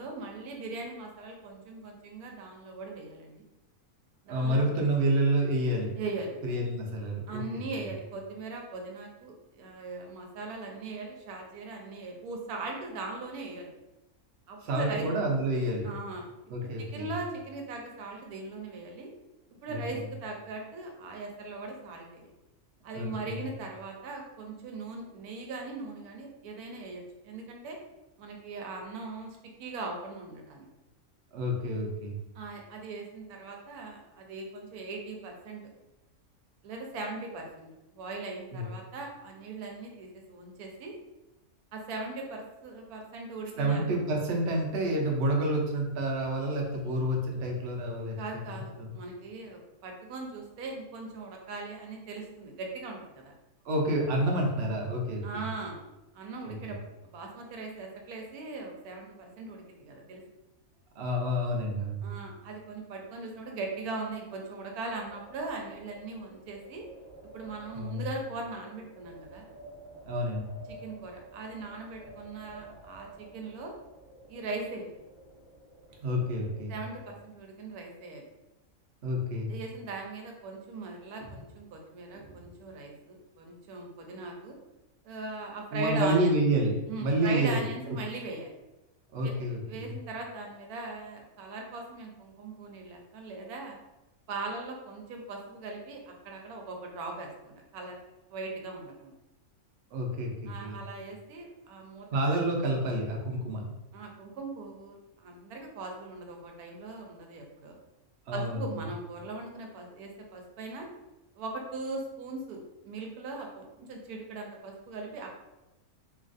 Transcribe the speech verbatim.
మళ్ళీ బిర్యానీ మసాలాలు కొంచెం కొంచెంగా దానిలో కూడా వేయాలండి. ఆ! దానిలో మరుగుతున్న నీళ్ళల్లో ఎయ్యాలి. ఎయ్యాలి. బిర్యానీ మసాలాలు. ఓకే. అన్నీ ఎయాలి. కొత్తిమీర, పుదీనాకు ఆహ్, మసాలాలన్నీ ఎయాలి. షాజీర అన్నీ ఎయాలి. ఓ సాల్ట్ దానిలోనే ఎయాలి. అప్పుడు సాల్ట్ రైస్ కూడా అందులో ఎయ్యాలి. ఆ! ఇప్పుడు ఓకే. ఓకే. చికెన్‌లో చికెన్‌కి తగ్గ సాల్ట్ దీనిలోనే వేయాలి. ఇప్పుడు ఓకే. రైస్‌కి తగ్గట్టు ఆ ఎసర్‌లో కూడా సాల్ట్ ఎయాలి. అది ఓకే. మరిగిన తర్వాత కొంచెం నూనె నెయ్యి గాని, నూనె గాని ఏదైనా ఎయొచ్చు. ఎందుకంటే మనకి ఆ అన్నం స్టిక్కీగా అవ్వకుండా ఉండటానికి. ఓకే. ఓకే. ఆ! అది ఏసిన తర్వాత అది కొంచెం ఎనభై పర్సెంట్ లేదా డెబ్బై పర్సెంట్ బాయిల్ అయిన హ్మ్. తర్వాత ఆ నీళ్ళన్నీ తీసేసి ఉంచేసి, ఆ డెబ్బై పర్స్ పర్సెంట్ ఉడికిన డెబ్బై పర్సెంట్ అంటే ఏంటి బుడగలొచ్చినట్టా రావాలా? లేకపోతే గోరువెచ్చని టైప్‌లో రావాలా? కాదు, ఎంత కాదు. మసలు? మనకి పట్టుకొని చూస్తే ఇంకొంచెం ఉడకాలి అని తెలుస్తుంది. గట్టిగా ఉంటది కదా! ఓకే. అన్నం అంటున్నారా? ఓకే. ఆ! ఓకే. అన్నం ఓకే. ఉడికేటప్పుడు బాస్మతి రైస్ ఎసట్లేసి ఒక డెబ్బై పర్సెంట్ ఉడికిద్ది కదా! తెలుసు. ఆ! ఆ! అవునండి. అవును. ఆ! అది కొంచెం పట్టుకొని చూసినప్పుడు గట్టిగా ఉంది. ఇంకొంచెం ఉడకాలి అన్నప్పుడు ఆ నీళ్ళన్నీ వంచేసి, ఇప్పుడు మనం హ్మ్. ముందుగానే కూర నానబెట్టుకున్నాం కదా! అవునండి. చికెన్ కూర. అది నానబెట్టుకున్న ఆ చికెన్‌లో ఈ రైస్ ఎయాలి. ఓకే. ఓకే. డెబ్బై పర్సెంట్ ఉడికిన రైస్ ఎయాలి. ఓకే. ఏసిన దాని మీద కొంచెం మరలా కొంచెం కొత్తిమీర, కొంచెం రైసు, కొంచెం పుదీనాకు, ఆహ్, ఆ మ ఫ్రైడ్ మళ్ళీ ఆనియన్ వెయ్యాలి. హ్మ్. మళ్ళీ ఫ్రైడ్ ఎయ్యాలి. Onions okay. మళ్ళీ వేయాలి. వే ఓకే. ఓకే. వేసిన తర్వాత దాని మీద కలర్ కోసం మేము కుంకుమ పువ్వు నీళ్ళేస్తాం. లేదా పాలల్లో కొంచెం పసుపు కలిపి అక్కడక్కడ ఒక్కొక్క డ్రాప్ ఏస్తామాట. కలర్ వైట్‌గా ఉండకుండా. ఓకే. ఆ! ఓకేకే. అలా ఏసి ఆ మూత పెట్టి పాలల్లో కలపాలి ఆ కుంకుమ. ఆ! కుంకుమ పువ్వు అందరికి పాసిబుల్ ఉండదు. ఒక్కో టైంలో ఉండదు ఎప్పుడో. పసుపు అవునవును. మనం కూరలో వండుకునే ప ఏసే పసుపైనా ఒక రెండు స్పూన్స్ మిల్క్‌లో కొంచెం చిటికెడంత పసుపు కలిపి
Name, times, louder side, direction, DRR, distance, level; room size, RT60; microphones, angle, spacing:
voice 1, 0.0-3.4 4.2-4.7 6.0-6.4 7.3-13.7 14.5-15.0 15.8-16.3 16.6-19.1 19.6-22.3 22.8-27.8 28.2-30.7 32.3-35.6 36.6-41.0 41.7-43.8 48.2-53.3 55.2-55.8 56.1-60.2 62.0-66.9 67.3-69.4 70.7-73.7 74.3-74.9 76.7-78.2 79.5-84.6 85.0-86.4 86.9-88.5 89.2-89.3 89.7-93.8 94.3-98.0 98.3-99.1 100.5-102.1 103.9-107.8 108.3-110.9 111.3-115.3, right 3 dB, 90° right, 1 dB, 1.1 m, -40 dB
voice 2, 4.3-5.9 6.4-7.8 14.6-15.9 16.5-17.1 19.7-20.0 22.9-23.4 31.3-32.2 38.5-38.6 43.6-48.9 53.6-55.4 56.5-56.6 61.0-62.1 67.7-68.1 70.1-70.5 76.0-76.7 79.0-79.5 81.2-81.3 82.1-82.4 85.7-87.7 89.1-89.9 99.9-100.8 102.1-103.6 108.3-108.8, right 1 dB, 60° right, 0 dB, 0.7 m, -29 dB
Wind, 64.8-77.4, right 2 dB, 45° left, 1.4 m, -51 dB
3.2 x 2.4 x 2.5 m, 0.98 s
omnidirectional pair, 1.5 m